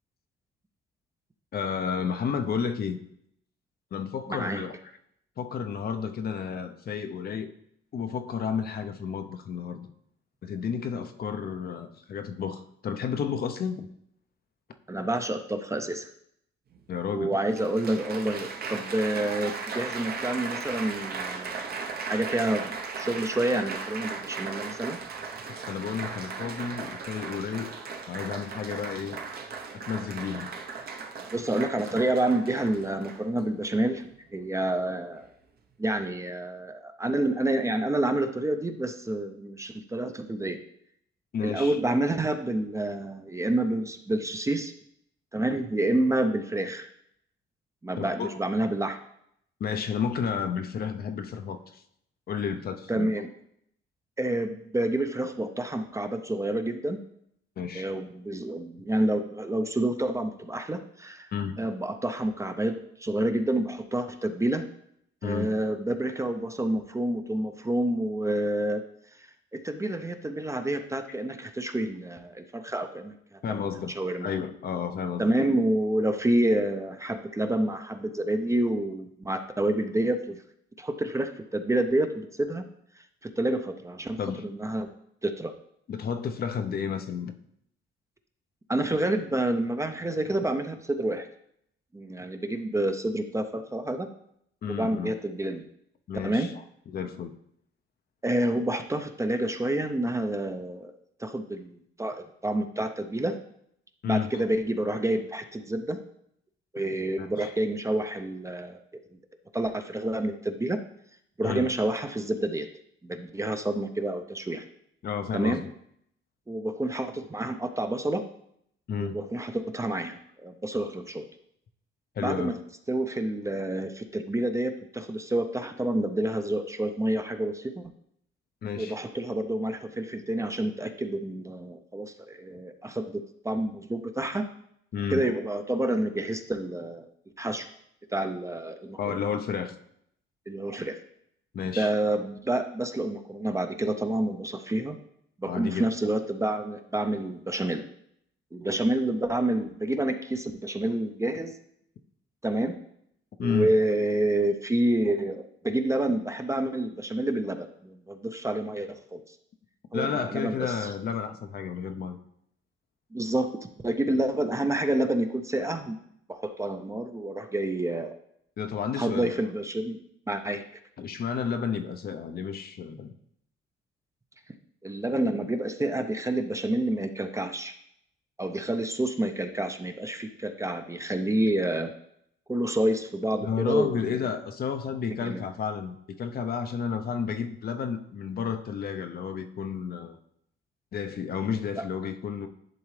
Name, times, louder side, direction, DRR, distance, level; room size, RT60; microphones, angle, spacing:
voice 1, 1.5-3.0 3.9-4.8 5.4-7.5 7.9-9.9 10.4-13.9 16.9-17.4 25.5-27.7 28.1-29.2 29.7-30.5 41.3-41.8 48.0-48.4 49.6-51.8 52.3-53.1 57.6-57.9 61.3-61.6 65.2-65.5 73.4-73.9 74.2-75.3 84.2-84.4 85.9-87.4 94.6-95.1 96.1-96.5 96.9-97.3 104.0-104.4 107.2-107.5 111.4-111.7 115.0-115.7 118.9-119.2 122.2-122.6 128.6-129.0 134.9-135.3 139.0-139.8 141.5-141.9 145.5-145.9 153.4-153.7 159.9-162.2 168.6-169.4 171.0-173.1 183.4-190.2 190.9-192.5, left 7 dB, 50° left, 8 dB, 0.6 m, -31 dB
voice 2, 4.3-4.6 14.9-16.1 17.1-21.7 22.1-25.0 31.3-35.3 35.8-40.6 41.4-44.7 45.3-46.9 47.8-49.0 52.9-53.3 54.2-57.0 57.7-61.3 61.6-64.7 65.2-68.8 69.5-73.7 73.9-74.3 75.2-80.4 80.8-82.6 83.2-84.2 84.4-84.9 85.2-85.5 88.7-91.3 91.9-94.1 94.7-95.7 96.2-96.5 98.2-100.9 101.2-103.3 104.0-106.0 106.7-108.8 109.5-110.8 111.4-112.7 113.0-114.7 115.3-115.6 116.5-118.2 119.0-121.2 122.2-122.5 122.9-127.9 128.7-134.5 135.1-137.1 137.4-137.7 138.1-139.2 140.5-141.0 141.7-145.0 145.4-147.8 148.5-151.6 152.4-152.7 153.4-159.4 159.9-160.9 163.1-166.0 166.3-168.1 169.0-170.0 170.3-170.8 174.8-177.7 178.4-181.9 182.5-184.2 185.2-185.4 191.7-191.8, right 1 dB, 15° right, 8 dB, 0.5 m, -28 dB
Applause, 16.7-16.8 17.5-33.4 34.1-34.5, right 5 dB, 50° right, 0.8 m, -37 dB
10.5 x 3.6 x 3.2 m, 0.72 s
cardioid pair, 90°, 20 cm